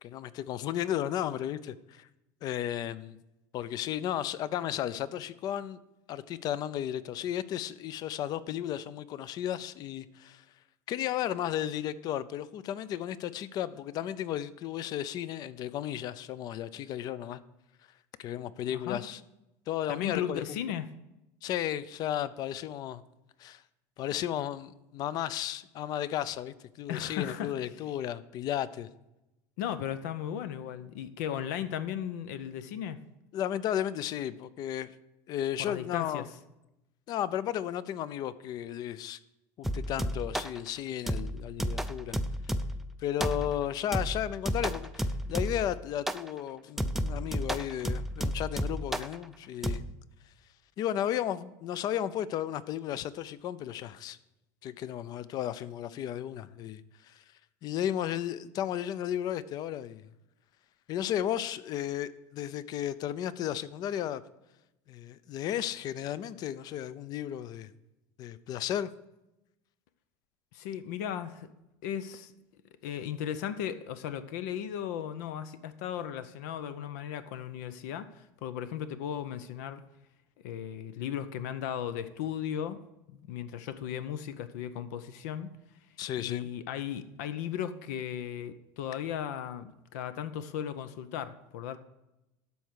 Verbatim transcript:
que no me esté confundiendo los nombres, ¿viste? Eh, porque sí, no, acá me sale Satoshi Kon, artista de manga y director. Sí, este es- hizo esas dos películas, son muy conocidas y quería ver más del director, pero justamente con esta chica, porque también tengo el club ese de cine, entre comillas, somos la chica y yo nomás, que vemos películas Ajá. todos los ¿También club de miércoles. cine? Sí, ya parecemos, parecemos mamás, ama de casa, ¿viste? Club de cine, club de lectura, pilates. No, pero está muy bueno igual. ¿Y qué, online también el de cine? Lamentablemente sí, porque eh, Por yo las distancias. no. No, pero aparte, bueno, no tengo amigos que les guste tanto así el cine, el- la literatura. Pero ya, ya me encontraré, porque la idea la, la tuvo un amigo ahí de, de un chat en grupo que tenemos. Y, y bueno, habíamos, nos habíamos puesto a ver unas películas de Satoshi Kon, pero ya, que, que no vamos a ver toda la filmografía de una. Y, y leímos el- estamos leyendo el libro este ahora. Y, y no sé, vos, eh, desde que terminaste la secundaria, eh, ¿lees generalmente, no sé, algún libro de, de placer? Sí, mirá, es eh, interesante, o sea, lo que he leído, no, ha, si- ha estado relacionado de alguna manera con la universidad, porque por ejemplo te puedo mencionar eh, libros que me han dado de estudio, mientras yo estudié música, estudié composición, Sí, y sí. hay, hay libros que todavía cada tanto suelo consultar, por dar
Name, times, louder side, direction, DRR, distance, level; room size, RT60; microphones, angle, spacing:
voice 1, 0.0-2.1 2.4-3.2 3.5-5.8 6.1-10.4 10.9-17.4 18.2-19.2 19.7-20.6 21.4-23.0 23.4-23.6 24.0-28.9 33.3-34.9 35.3-36.3 37.1-39.2 39.6-42.2 43.0-49.8 50.8-54.2 54.6-57.2 57.6-60.0 60.9-64.2 64.9-67.7 68.2-68.9 86.0-86.5, left 11 dB, 45° left, 16 dB, 0.5 m, -34 dB
voice 2, 19.9-20.9 26.9-27.5 29.6-33.0 35.6-36.3 70.5-71.5 71.8-72.3 72.8-79.8 80.4-82.8 83.1-85.5 86.2-91.8, left 9 dB, 80° left, 12 dB, 0.7 m, -36 dB
sound 1, 39.6-40.6 41.1-42.9 43.2-43.6 43.9-45.7 46.1-46.3 46.8-49.2 49.6-49.8, equal, 5° right, 0.4 m, -32 dB
12.5 x 4.6 x 6.4 m, 0.92 s
supercardioid pair, 130°, 9 cm